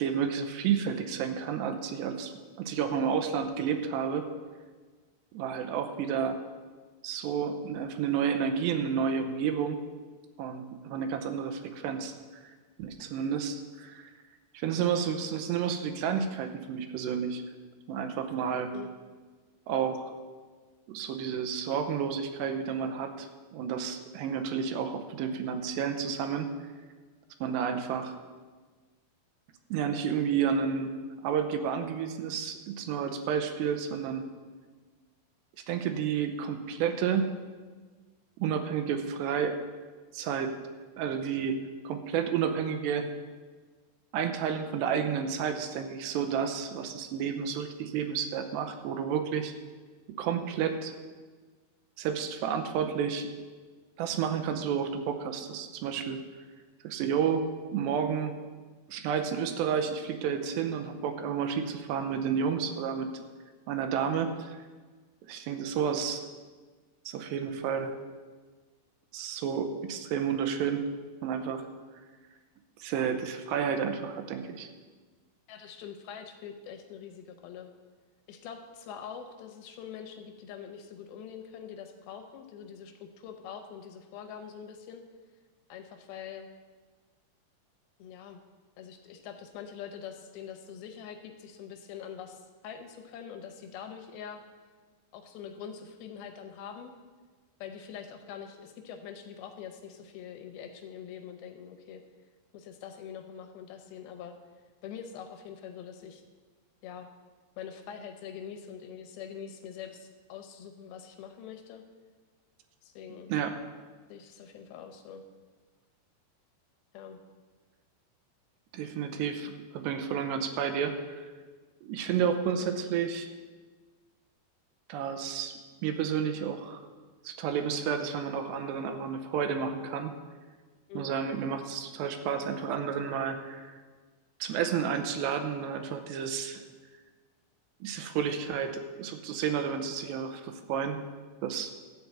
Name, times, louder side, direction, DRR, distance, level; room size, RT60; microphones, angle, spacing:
voice 1, 0.0-4.3 5.3-6.4 7.0-9.8 10.4-12.1 12.8-14.1 14.5-17.4 17.9-18.7 19.7-20.1 20.9-26.5 27.4-28.2 29.7-30.9 31.2-34.3 35.7-37.3 38.4-39.6 40.1-40.5 41.0-41.6 41.8-43.1 44.1-49.5 50.2-50.9 52.0-53.3 54.0-56.2 56.8-58.3 58.9-63.1 63.7-64.3 65.3-66.2 67.1-68.0 69.1-70.8 71.2-71.7 72.8-74.7 113.3-113.5 118.7-121.3 121.8-123.3 124.9-125.5 125.8-126.8 127.2-130.1 131.0-133.7 134.4-136.6 137.8-141.0 141.4-141.7, right 7 dB, 90° right, 7 dB, 2.9 m, -31 dB
voice 2, 75.5-77.7 78.3-85.0 85.7-86.5 88.0-88.4 88.8-94.4 95.1-96.9 97.6-102.0 102.5-104.4 104.8-106.2 106.8-107.1 107.6-111.8 112.8-113.3 114.1-115.2 116.9-117.2 130.9-131.1, left 8 dB, 75° left, 5 dB, 2.5 m, -44 dB
13.5 x 4.7 x 8.4 m, 1.4 s
omnidirectional pair, 4.9 m